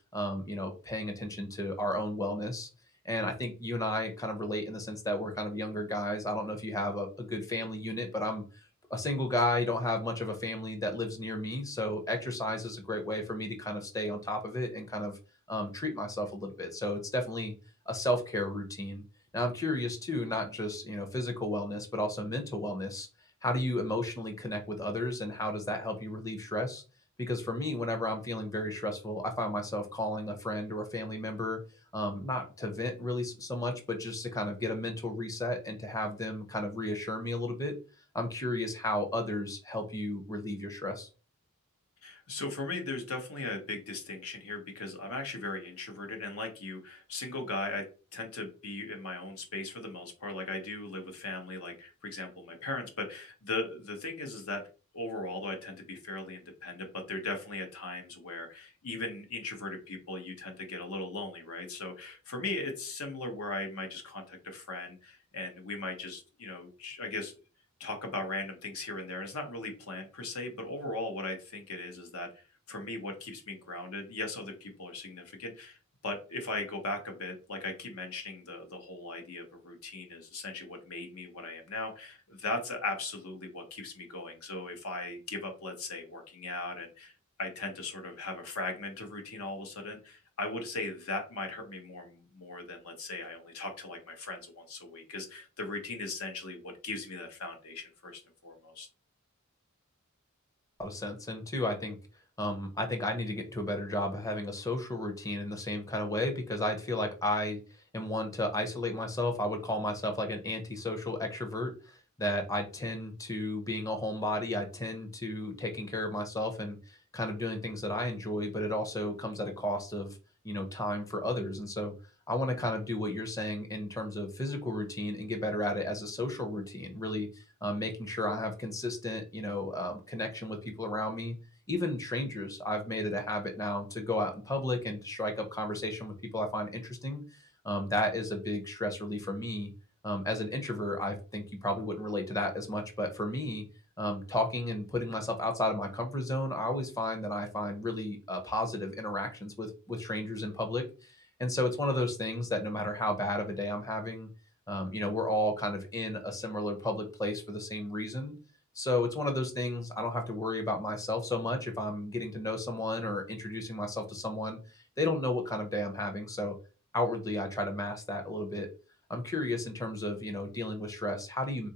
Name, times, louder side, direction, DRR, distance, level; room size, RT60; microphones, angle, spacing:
voice 1, 0.1-2.7 3.0-8.4 8.9-15.1 15.5-17.5 17.9-19.0 19.3-23.1 23.4-26.8 27.2-31.6 31.9-37.7 38.1-41.1 100.8-102.0 102.4-107.6 107.9-120.2 120.4-121.9 122.3-127.3 127.6-131.4 131.7-137.4 137.6-139.7 140.0-143.6 144.0-154.3 154.7-158.3 158.8-166.5 166.9-168.7 169.1-171.7, left 1 dB, 15° left, 5 dB, 0.5 m, -33 dB
voice 2, 42.0-47.9 48.1-54.6 54.9-67.3 67.8-75.8 76.0-87.1 87.4-98.9, left 2 dB, 85° left, 5 dB, 0.9 m, -38 dB
3.7 x 2.5 x 2.8 m, 0.35 s
head